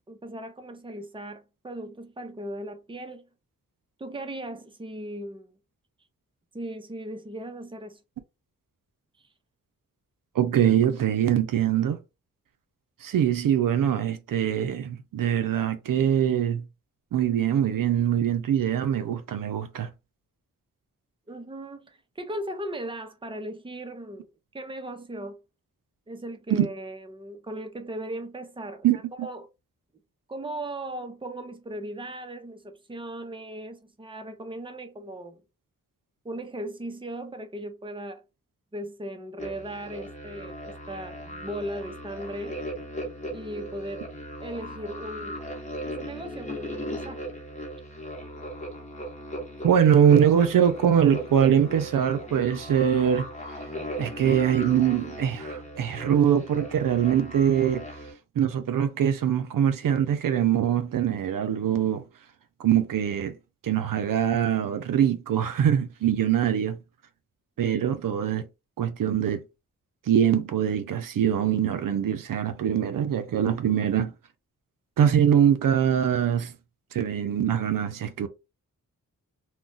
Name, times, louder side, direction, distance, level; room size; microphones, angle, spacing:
voice 1, 0.1-3.3 4.0-5.5 6.5-8.0 21.3-24.3 24.5-25.4 26.1-29.5 30.3-35.4 36.2-38.2 38.7-42.6 43.3-44.1 44.4-45.4 45.9-47.3, right 1 dB, 15° right, 0.6 m, -37 dB
voice 2, 10.4-12.0 13.0-16.6 17.1-19.9 26.5-26.7 28.8-29.0 49.6-53.3 54.0-57.9 58.4-62.0 62.6-63.3 63.6-66.8 67.6-68.5 68.8-69.4 70.1-74.1 75.0-76.5 76.9-78.3, right 9 dB, 75° right, 0.5 m, -23 dB
sound 1, 39.4-58.1, equal, 20° left, 1.1 m, -38 dB
2.4 x 2.2 x 3.8 m
cardioid pair, 60°, 33 cm